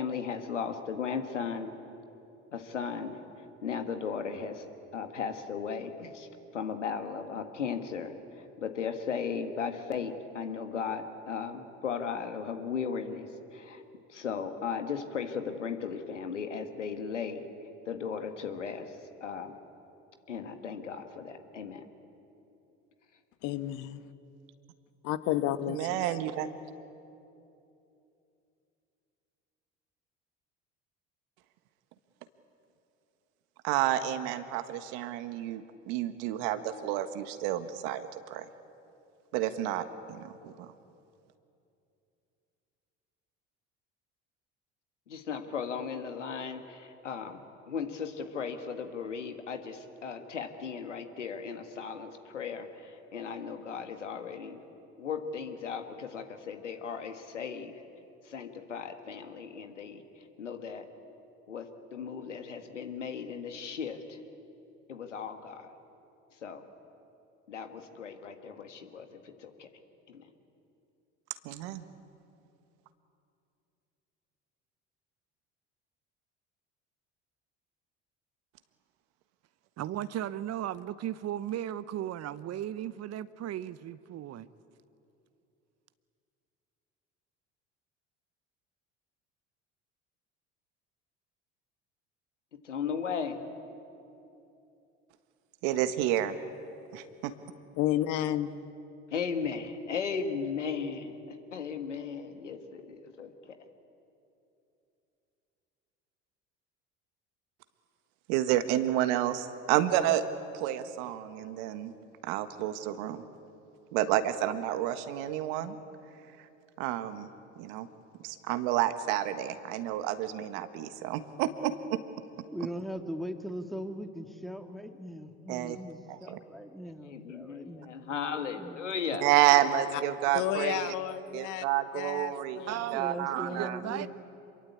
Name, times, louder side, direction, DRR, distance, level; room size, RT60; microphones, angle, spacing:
voice 1, 0.0-1.7 2.5-3.2 3.6-4.6 4.9-6.3 6.5-8.1 8.6-13.8 14.1-17.4 17.9-18.9 19.2-19.5 20.3-21.9 45.1-47.4 47.7-54.6 55.0-57.8 58.3-60.0 60.4-60.9 61.5-61.7 61.9-64.2 64.9-65.7 66.4-66.6 67.5-69.7 70.1-70.2 92.6-93.5 99.1-101.1 101.5-103.6 127.1-129.3, left 6 dB, 85° left, 7 dB, 1.9 m, -36 dB
voice 2, 23.4-24.0 25.0-26.0 97.8-98.5 129.9-130.0 130.3-131.6 131.9-132.8, left 12 dB, 60° left, 12 dB, 1.3 m, -31 dB
voice 3, 25.7-26.5 33.6-38.5 39.3-40.7 71.4-71.8 95.6-96.4 96.9-97.3 108.3-110.2 110.5-111.9 112.2-113.2 113.9-115.8 116.4-116.5 116.8-117.3 117.6-117.9 118.2-122.0 125.5-125.8 126.1-126.4 129.2-130.9 131.3-132.6 132.9-134.1, right 12 dB, 65° right, 10 dB, 1.6 m, -30 dB
voice 4, 79.8-84.5 132.7-134.1, right 11 dB, 45° right, 16 dB, 0.9 m, -36 dB
voice 5, 122.5-127.9 128.5-128.8 132.9-134.1, equal, ahead, 5 dB, 2.4 m, -40 dB
27.0 x 22.5 x 8.6 m, 2.8 s
figure-of-eight pair, 60°, 35 cm